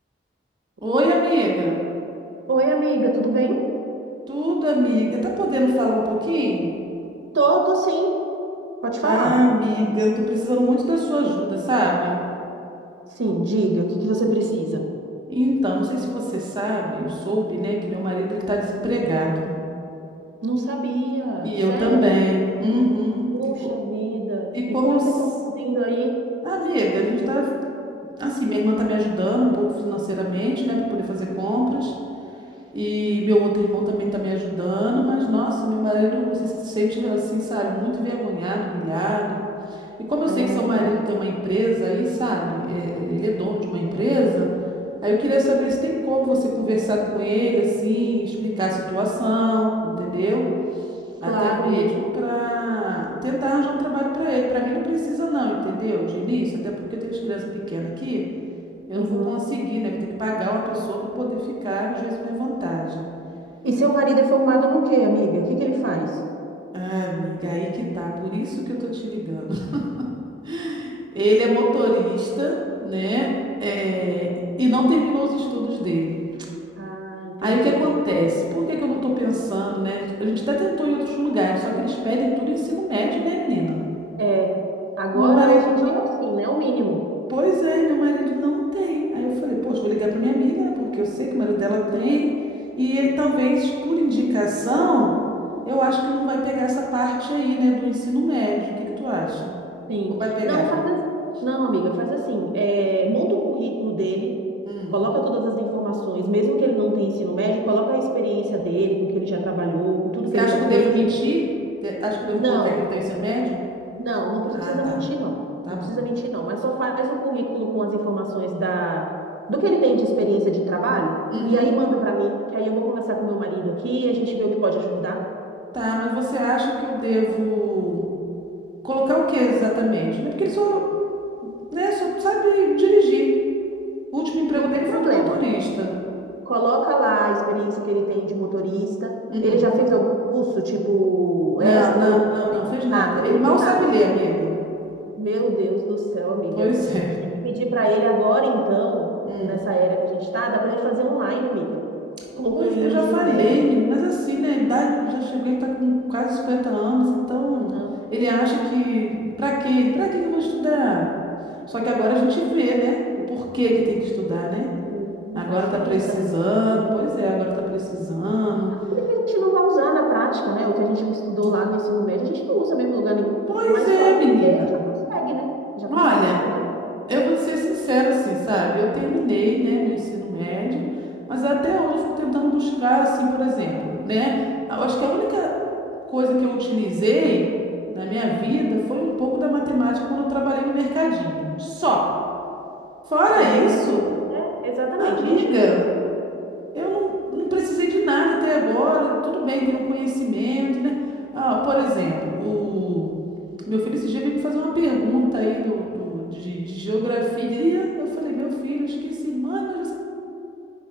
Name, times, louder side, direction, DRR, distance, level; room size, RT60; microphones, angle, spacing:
voice 1, 0.8-1.8 4.3-6.7 9.0-12.2 15.3-19.5 21.4-23.7 24.5-25.0 26.4-27.5 28.2-31.9 32.7-39.4 39.7-39.8 40.1-44.5 45.0-50.4 51.2-58.2 58.9-63.1 66.7-70.1 70.5-73.3 73.6-74.3 74.6-76.2 77.4-83.8 85.1-86.0 87.3-92.3 92.8-95.1 95.7-99.5 100.2-100.7 104.7-104.9 110.3-111.4 111.8-113.6 114.5-115.0 115.7-115.9 121.3-121.7 125.7-128.0 128.8-130.8 131.7-133.3 134.1-135.9 139.3-139.6 141.6-144.6 146.5-147.1 149.3-149.6 152.6-157.7 158.1-161.1 161.7-163.0 163.3-164.7 165.3-168.7 173.5-174.7 175.9-176.4 177.1-180.8 181.3-185.5 186.1-187.5 187.9-192.0 193.1-194.1 195.0-195.8 196.7-201.0 201.3-203.1 203.7-209.9, equal, 25° right, -1 dB, 0.6 m, -22 dB
voice 2, 2.5-3.6 7.3-8.1 8.8-9.4 13.2-14.8 20.4-22.1 23.3-26.2 40.3-40.9 51.3-52.0 58.9-59.4 63.6-66.1 76.8-77.8 84.1-84.5 85.0-87.0 99.9-100.1 100.4-101.0 101.4-104.3 104.9-110.9 112.3-112.8 114.0-115.4 115.8-119.1 119.5-121.2 121.5-125.2 134.5-135.4 136.5-139.2 139.4-142.2 142.9-143.9 145.2-146.7 147.4-149.1 149.4-151.8 152.4-153.6 157.7-157.9 164.9-166.2 168.9-173.4 173.7-176.7 177.1-177.2 193.4-195.8, right 2 dB, 75° right, 3 dB, 0.5 m, -22 dB
4.8 x 4.7 x 4.3 m, 2.8 s
head